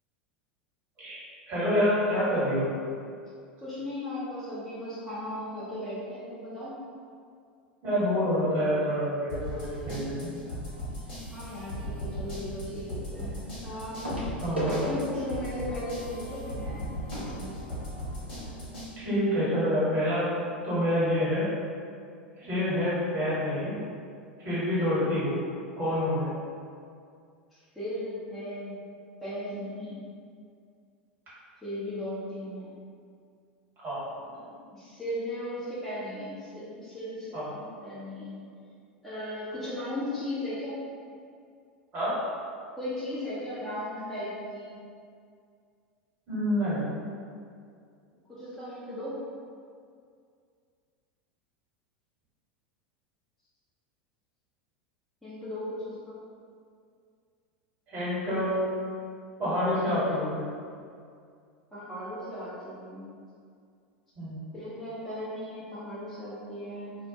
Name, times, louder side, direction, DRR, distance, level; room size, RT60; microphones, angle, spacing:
voice 1, 1.5-2.7 7.8-10.3 14.4-14.8 19.0-20.2 20.6-21.5 22.3-23.7 24.4-25.3 25.8-26.3 33.8-34.0 37.3-37.5 41.9-42.2 46.3-46.9 57.9-58.7 59.4-60.4 64.1-64.4, equal, 35° right, -10 dB, 1.3 m, -27 dB
voice 2, 3.6-6.8 11.3-14.3 14.8-17.8 27.7-28.7 29.2-30.0 31.6-32.7 34.2-38.3 39.0-40.8 42.8-44.7 48.3-49.2 55.2-56.2 61.7-63.0 64.5-67.0, left 1 dB, ahead, -13 dB, 0.7 m, -37 dB
sound 1, 9.3-18.9, equal, 55° left, 0.8 m, -38 dB
sound 2, 14.0-18.4 19.2-19.3 19.5-19.7 20.2-20.3, right 1 dB, 90° right, 0.6 m, -37 dB
2.3 x 2.1 x 2.7 m, 2.3 s
figure-of-eight pair, 80°, 6 cm